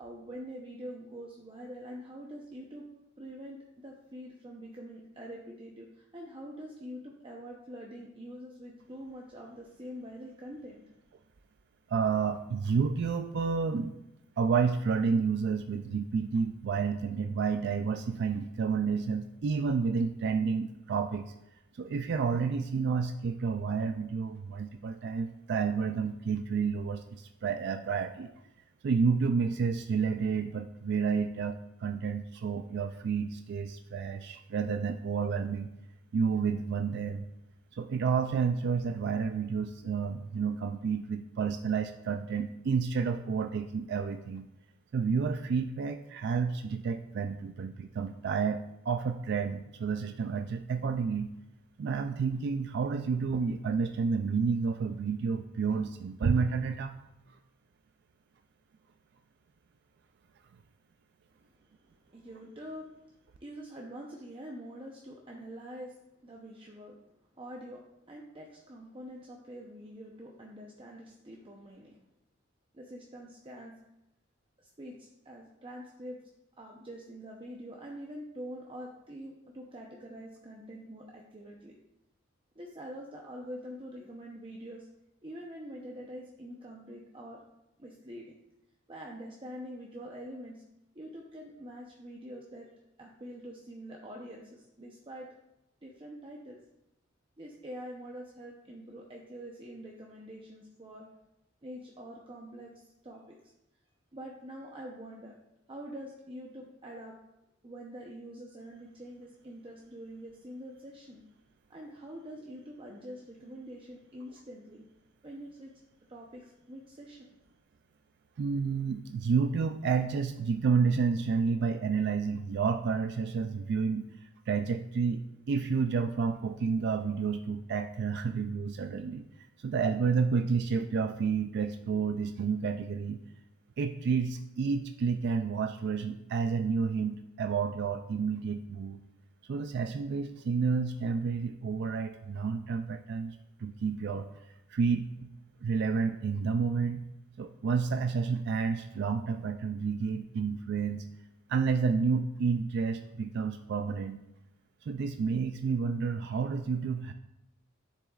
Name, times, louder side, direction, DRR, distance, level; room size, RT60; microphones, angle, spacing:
voice 1, 0.0-10.8 62.1-62.9 63.4-66.0 66.2-66.9 67.4-72.0 72.7-73.7 74.6-76.2 76.6-81.7 82.5-84.9 85.2-87.4 87.8-88.3 88.9-90.6 90.9-92.7 93.0-95.3 95.8-96.6 97.4-101.1 101.6-103.5 104.1-105.3 105.7-107.1 107.6-111.2 111.7-114.8 115.2-115.7 116.1-117.3, equal, 25° right, -2 dB, 0.7 m, -45 dB
voice 2, 11.9-13.9 14.4-21.2 21.8-28.3 28.8-35.7 36.1-37.3 37.7-44.5 44.9-51.3 51.8-56.9 118.4-124.0 124.5-129.2 129.6-133.2 133.8-139.0 139.5-144.3 144.7-145.1 145.6-147.0 147.4-151.0 151.5-154.2 154.9-157.1, right 5 dB, 55° right, 7 dB, 0.3 m, -30 dB
9.9 x 7.2 x 2.4 m, 0.88 s
head